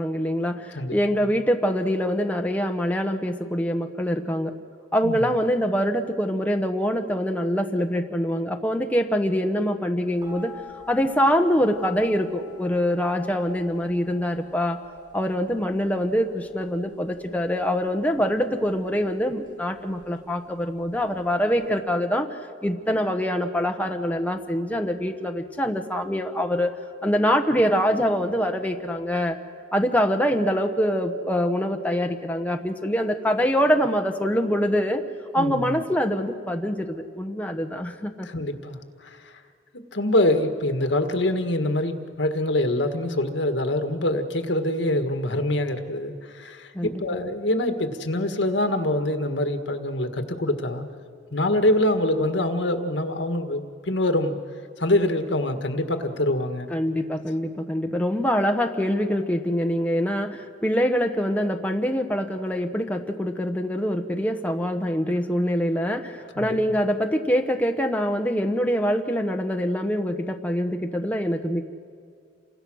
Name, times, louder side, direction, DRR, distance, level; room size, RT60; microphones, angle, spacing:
voice 1, 0.0-4.5 4.9-10.6 10.9-14.8 15.1-26.8 27.0-29.4 29.7-35.0 35.3-38.3 46.7-47.0 56.7-71.7, equal, 10° left, 4 dB, 1.1 m, -24 dB
voice 2, 0.7-1.3 5.0-5.2 35.4-35.8 38.2-39.4 39.7-50.8 51.3-54.4 54.8-56.7 66.4-66.6, left 1 dB, 70° left, 7 dB, 1.8 m, -25 dB
sound 1, 10.2-21.7, left 7 dB, 25° right, 4.9 m, -49 dB
29.0 x 24.5 x 6.4 m, 2.3 s
head